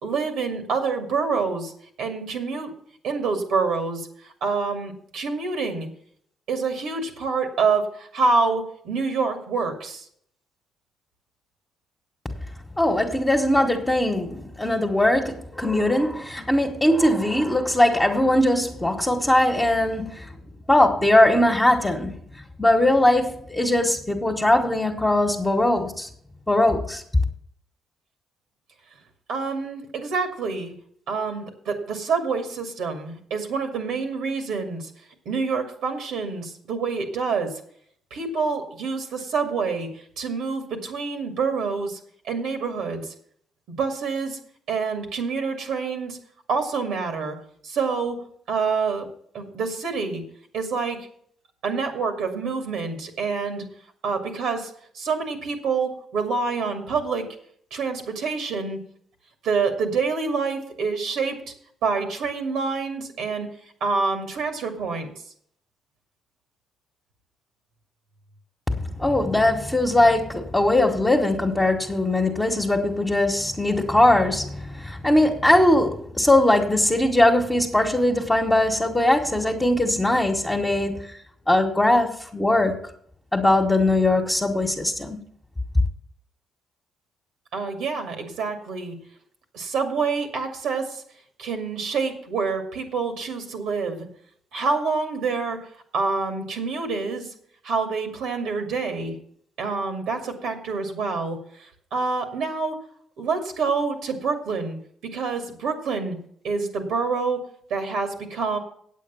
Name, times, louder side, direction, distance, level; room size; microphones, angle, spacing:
voice 1, 0.0-1.7 2.0-2.7 3.0-5.9 6.5-10.1 29.3-30.7 31.1-34.9 35.3-37.5 38.1-39.9 40.2-42.0 42.3-43.1 43.7-44.4 44.7-46.2 46.5-47.4 47.6-48.2 48.5-49.1 49.3-50.2 50.5-51.1 51.6-53.7 54.0-57.3 57.7-58.8 59.4-61.4 61.8-63.5 63.8-65.1 87.5-89.0 89.5-91.0 91.4-94.1 94.5-95.6 95.9-97.3 97.6-99.1 99.6-102.8 103.2-104.8 105.0-106.2 106.4-107.4 107.7-108.6, right 4 dB, 80° right, 2.3 m, -27 dB
voice 2, 12.8-20.3 20.7-22.2 22.6-26.1 26.5-27.0 68.7-81.0 81.5-82.8 83.3-85.2, left 1 dB, 10° left, 1.5 m, -20 dB
8.5 x 8.4 x 7.0 m
cardioid pair, 90°, 0 cm